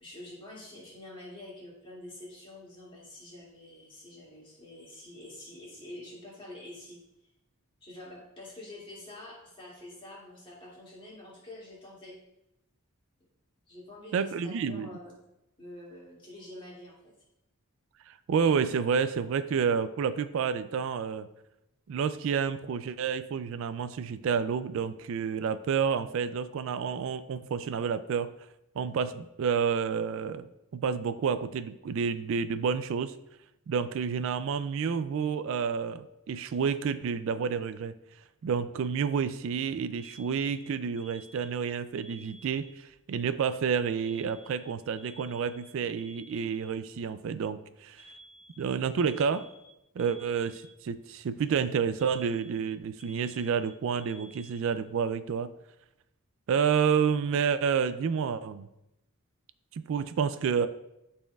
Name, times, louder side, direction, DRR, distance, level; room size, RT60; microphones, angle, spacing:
voice 1, 0.0-7.0 7.8-12.2 13.7-15.2 15.6-17.1, left 1 dB, 25° left, -6 dB, 2.2 m, -47 dB
voice 2, 14.1-14.9 18.1-21.3 21.9-28.3 28.8-30.5 30.7-33.1 33.7-37.9 38.4-48.0 48.6-49.5 50.0-55.5 56.5-58.7 59.7-60.7, right 6 dB, 60° right, 13 dB, 0.3 m, -29 dB
Alarm, 40.0-42.9 44.0-46.9 48.0-51.0 52.0-55.0, equal, ahead, 2.5 m, -53 dB
12.0 x 4.3 x 2.3 m, 0.87 s
head